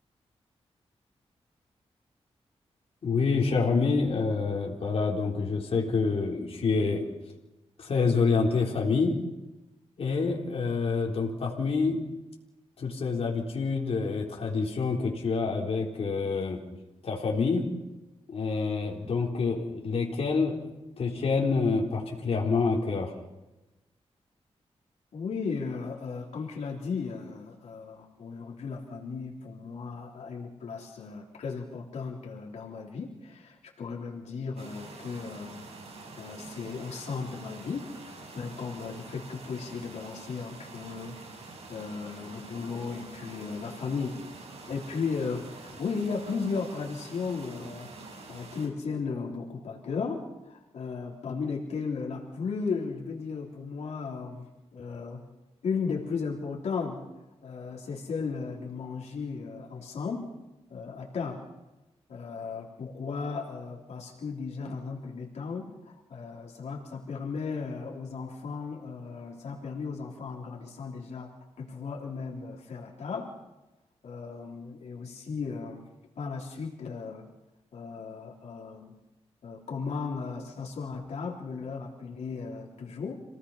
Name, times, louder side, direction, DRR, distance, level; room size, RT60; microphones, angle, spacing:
voice 1, 3.0-7.1 7.8-9.1 10.0-12.0 12.8-16.6 17.0-17.6 18.3-20.7 21.0-23.1, left 4 dB, 65° left, -2 dB, 3.9 m, -27 dB
voice 2, 25.1-35.7 36.2-41.2 41.7-44.2 44.7-47.9 48.3-55.2 55.6-57.1 57.4-60.3 60.7-61.4 62.1-71.3 71.6-73.3 74.0-75.9 76.2-77.3 77.7-78.9 79.4-83.2, left 5 dB, 85° left, -3 dB, 3.6 m, -35 dB
sound 1, 34.6-48.7, right 3 dB, 70° right, 6.1 m, -46 dB
27.5 x 18.0 x 5.7 m, 1.0 s
wide cardioid pair, 130°, 11 cm